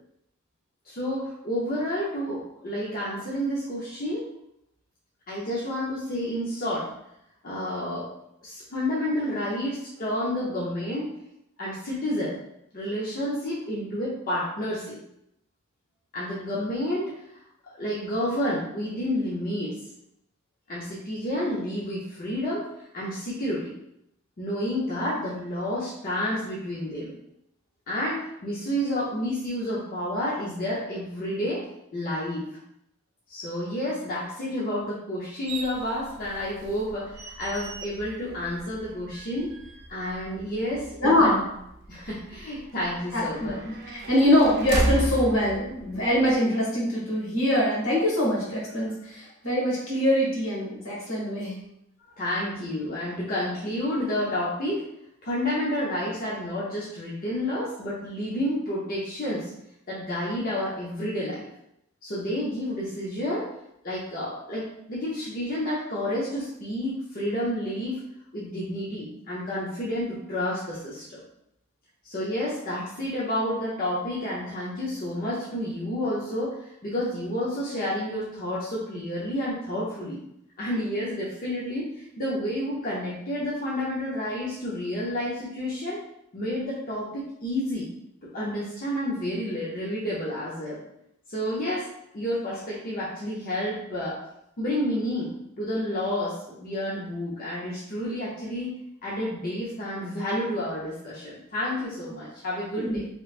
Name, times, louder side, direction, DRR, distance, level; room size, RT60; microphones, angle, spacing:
voice 1, 0.8-4.3 5.3-6.9 7.4-8.1 8.4-11.1 11.6-12.4 12.7-15.0 16.1-17.1 17.8-19.7 20.7-22.6 22.9-23.7 24.4-27.1 27.9-31.6 31.9-32.4 33.3-39.5 39.9-40.9 41.2-41.4 41.9-43.6 52.2-54.8 55.2-59.5 59.9-61.4 62.0-63.5 63.8-68.0 68.3-71.2 72.0-76.6 76.8-80.2 80.6-81.9 82.2-86.0 86.3-87.9 88.3-90.8 91.3-91.9 92.1-94.2 94.6-95.3 95.6-98.7 99.0-103.1, left 1 dB, 45° left, -7 dB, 0.7 m, -30 dB
sound 1, 35.5-46.3, right 1 dB, 55° right, 0.5 m, -35 dB
voice 2, 41.0-41.4 43.1-51.5 102.8-103.0, left 1 dB, 70° left, -5 dB, 1.4 m, -24 dB
3.2 x 2.9 x 2.4 m, 0.78 s
head